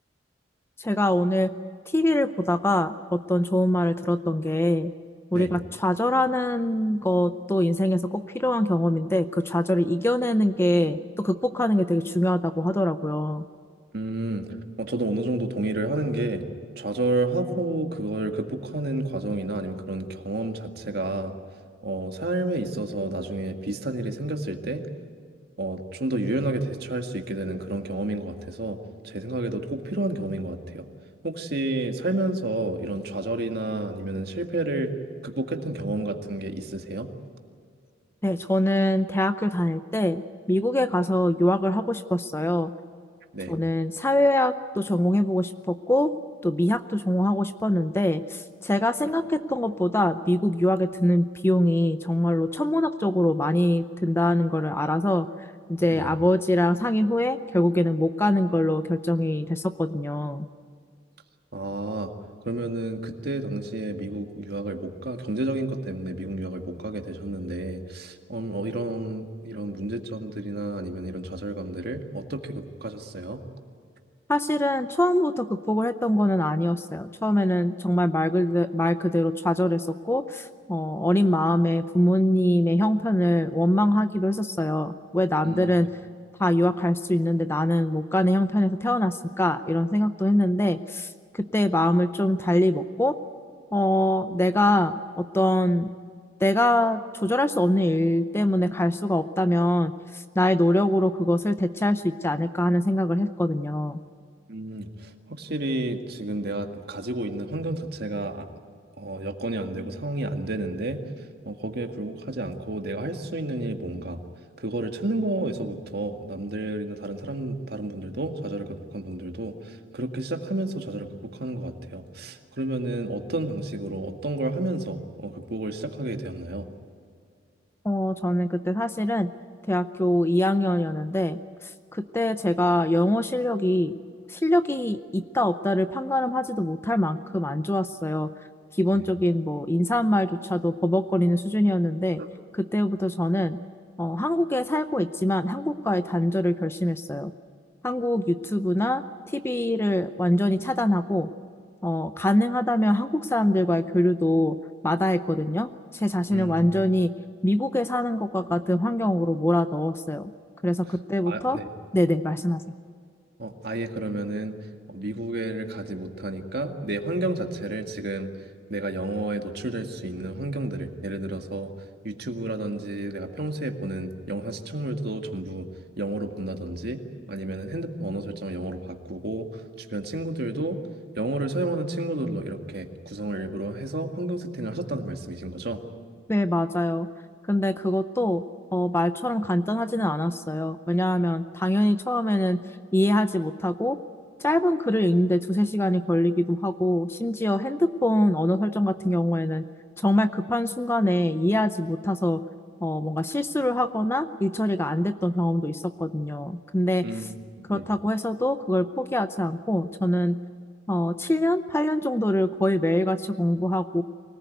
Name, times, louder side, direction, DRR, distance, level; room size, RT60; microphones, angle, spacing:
voice 1, 0.8-1.5 1.9-4.9 5.3-13.4 38.2-42.7 43.5-46.1 46.4-60.5 74.3-85.9 86.4-93.2 93.7-95.9 96.4-104.0 127.8-129.3 129.7-133.9 134.3-138.3 138.7-142.2 142.6-143.6 144.0-147.3 147.8-151.3 151.8-154.6 154.8-157.1 157.4-160.3 160.6-161.6 161.9-162.6 186.3-187.1 187.5-188.4 188.7-192.6 192.9-194.0 194.4-199.6 200.0-202.4 202.8-207.1 207.7-210.4 210.9-214.0, left 1 dB, 15° left, 11 dB, 0.6 m, -24 dB
voice 2, 13.9-16.5 16.8-21.3 21.8-24.9 25.6-28.8 29.0-30.9 31.2-34.9 35.2-37.1 43.3-43.6 55.8-56.1 61.5-62.1 62.5-73.4 85.4-85.7 104.5-108.5 109.0-111.0 111.5-114.2 114.6-126.7 138.9-139.1 142.2-142.3 156.3-156.7 161.3-161.7 163.4-164.6 164.9-168.3 168.7-171.7 172.0-175.7 176.0-177.0 177.3-180.8 181.2-185.8 207.0-207.9, right 2 dB, 55° right, 5 dB, 1.9 m, -30 dB
24.5 x 19.0 x 9.4 m, 2.1 s
head